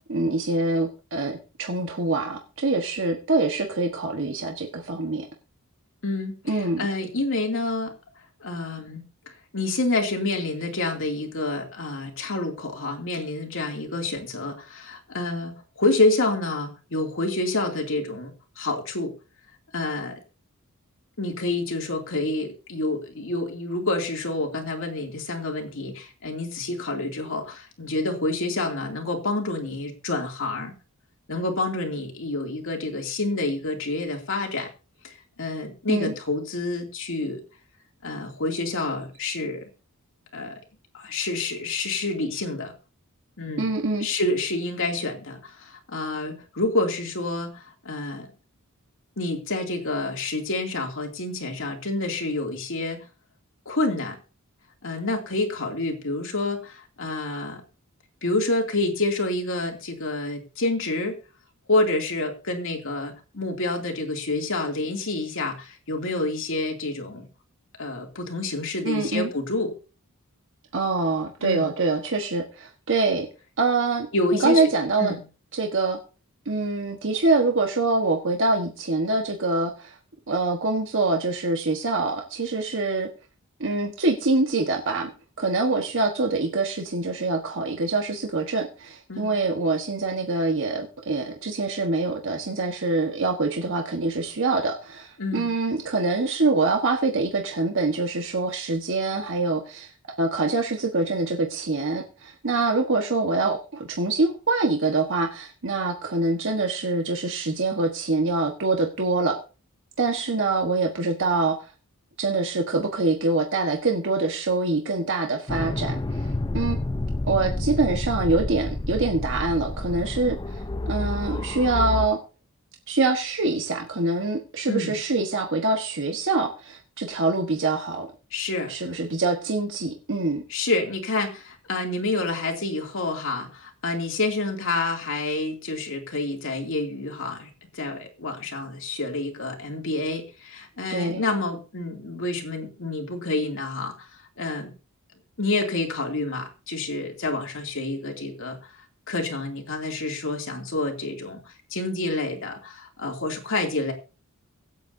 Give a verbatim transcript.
嗯，一些呃冲突啊，这也是倒也是可以考虑一下这个方面。嗯，嗯呃，因为呢，呃，你现在是面临的这样的一个呃岔路口哈，面临的这样一个选择，呃，回学校呢有回学校的这种好处，呃，你可以就是说可以有有，如果是说我刚才问的你这三个问题，呃，你仔细考虑之后，你觉得回学校呢能够帮助你转行儿能够帮助你有一个这个新的一个职业的发展。呃，那个嗯投资去，呃，回学校是，呃，是是是是理性的，嗯，嗯嗯是是应该选的。呃，如果是说，呃，你在这个时间上和金钱上真的是有一些困难，呃，那可以考虑，比如说，呃，比如说可以接受一个这个兼职，或者是跟那个目标的这个学校联系一下，有没有一些这种呃不同形式的一些嗯嗯。补助？哦，对哦嗯，对哦，确实，对。呃，有一些学你刚才讲到了嗯这个，嗯，的确，如果说我回到以前的这个，呃，工作，就是学校，其实是，嗯，最经济的吧。可能我需要做的一个事情就是要考一个教师资格证，因嗯为我现在那个也也之前是没有的，现在是要回去的话肯定是需要的。嗯嗯，可能是我要花费的一个成本，就是说时间，还有呃考教师资格证的这个钱。那如果说我要重新换一个的话，那可能真的是就是时间和钱要多得多了。但是呢，我也不知道真的是可不可以给我带来更多的收益、更大的发展。嗯，我基本上有点有点答案了，可能是，嗯，需要需要试一下，可能是不是嗯，试一下回到学校这条路比较好，是。是不是比较经济？嗯是，你看，呃，你们有了孩子以后哈，呃，你先生他还就是可以在业余哈，在网上学了一个 M B A，呃，那对，么，嗯，为什么你不可以呢哈？嗯、你也可以考虑嘛，就是在网上学一个这个课程。你刚才是说想做这种经济类的，呃，或是会计类。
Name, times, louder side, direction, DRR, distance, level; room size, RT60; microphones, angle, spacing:
voice 1, 0.1-5.3 6.5-6.9 35.9-36.1 43.6-44.1 68.8-69.3 70.7-73.3 73.6-74.1 74.4-75.1 75.5-76.0 76.4-80.0 80.3-83.1 83.6-85.1 85.4-99.9 100.2-109.4 110.0-111.6 112.2-116.8 117.3-120.4 120.8-122.2 122.9-128.1 128.7-130.4 140.9-141.2, right 3 dB, 60° right, 2 dB, 1.4 m, -25 dB
voice 2, 6.0-7.9 8.4-9.0 9.5-19.1 19.7-20.2 21.2-30.7 31.3-34.7 35.0-37.4 38.0-39.7 40.3-40.6 40.9-42.7 43.4-43.7 44.0-48.3 49.2-53.1 53.7-54.2 54.8-57.6 58.2-61.2 61.7-67.3 67.8-69.7 71.4-71.7 74.1-74.6 75.0-75.2 89.1-89.3 95.2-95.5 124.7-125.0 128.3-128.7 130.5-144.1 144.4-144.7 145.4-148.7 149.1-153.9, left 2 dB, 60° left, 2 dB, 2.7 m, -28 dB
sound 1, 115.5-122.1, left 2 dB, 20° left, 0.5 m, -29 dB
24.0 x 8.3 x 2.7 m, 0.35 s
head